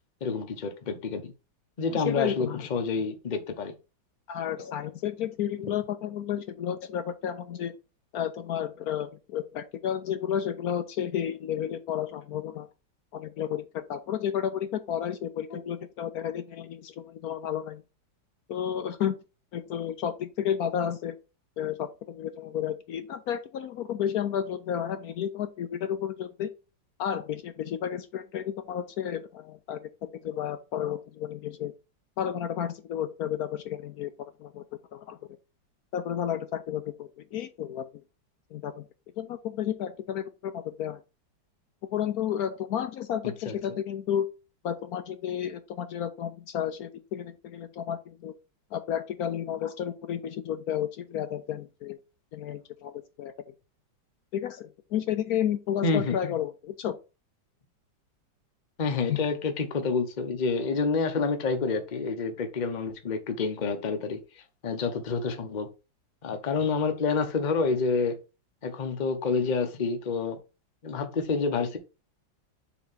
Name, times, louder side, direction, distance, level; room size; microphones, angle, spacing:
voice 1, 0.2-1.3 1.8-3.7 15.5-15.6 43.2-43.5 55.8-56.2 58.8-64.2 64.6-65.7 66.2-68.2 68.6-70.4 70.8-71.8, left 4 dB, 40° left, 0.7 m, -28 dB
voice 2, 1.9-2.7 4.3-7.7 8.1-12.7 13.1-17.8 18.5-19.2 19.5-21.1 21.6-26.5 27.0-29.9 30.2-31.7 32.2-34.6 34.9-35.2 35.9-37.9 38.5-38.9 39.2-41.0 41.9-44.3 44.6-48.3 48.7-52.0 52.3-52.9 53.2-53.3 54.3-57.0 59.1-59.2, left 9 dB, 70° left, 0.9 m, -32 dB
7.0 x 3.1 x 5.6 m
omnidirectional pair, 2.1 m